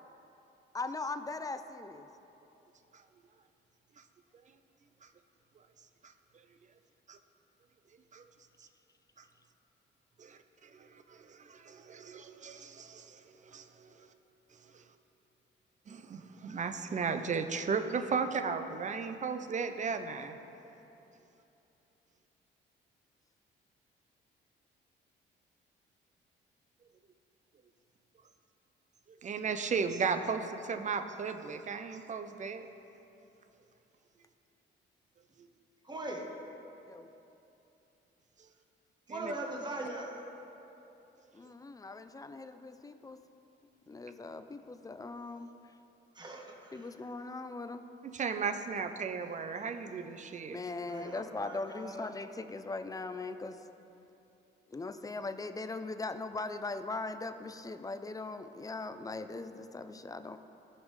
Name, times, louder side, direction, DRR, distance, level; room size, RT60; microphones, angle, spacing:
voice 1, 0.7-2.1 36.9-37.1 41.3-43.2 43.9-45.5 46.7-47.8 50.3-53.6 54.7-60.4, left 3 dB, 20° left, 10 dB, 0.4 m, -40 dB
voice 2, 10.2-14.1 14.7-14.8 15.9-20.4 29.2-32.6 35.4-35.5 39.1-39.3 48.1-50.6, right 5 dB, 40° right, 7 dB, 0.6 m, -35 dB
voice 3, 35.8-36.3 39.1-40.2 46.1-46.9 50.9-52.1, right 2 dB, 20° right, 0 dB, 1.2 m, -40 dB
16.0 x 5.3 x 3.2 m, 3.0 s
cardioid pair, 90°, 20 cm